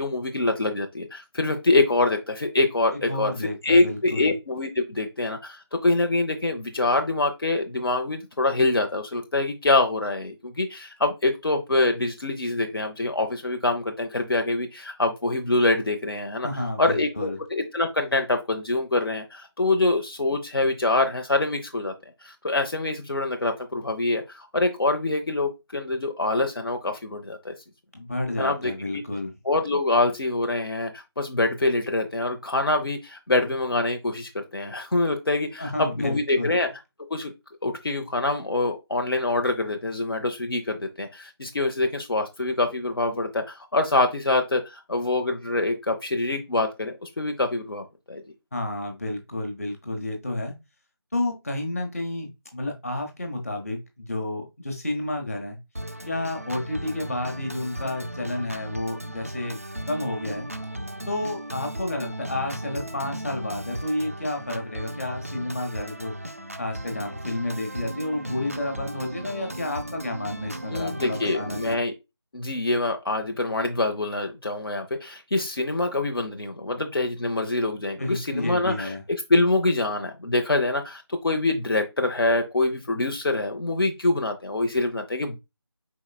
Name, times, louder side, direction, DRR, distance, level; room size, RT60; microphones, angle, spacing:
voice 1, 0.0-3.3 3.6-16.5 16.8-21.9 22.2-27.5 28.4-29.0 29.4-36.7 37.1-37.3 37.6-48.2 70.7-71.9 72.3-78.9 79.3-85.4, left 2 dB, 60° left, 4 dB, 0.8 m, -25 dB
voice 2, 3.1-4.3 16.4-17.4 27.9-29.3 35.6-36.6 48.5-50.5 51.1-55.6 56.1-59.6 59.9-60.5 61.1-66.1 66.6-71.8 78.0-79.0, left 1 dB, 35° left, 4 dB, 1.0 m, -30 dB
Organ, 55.8-71.8, right 1 dB, 35° right, 0.3 m, -36 dB
4.8 x 4.1 x 2.3 m, 0.23 s
figure-of-eight pair, 170°, 13 cm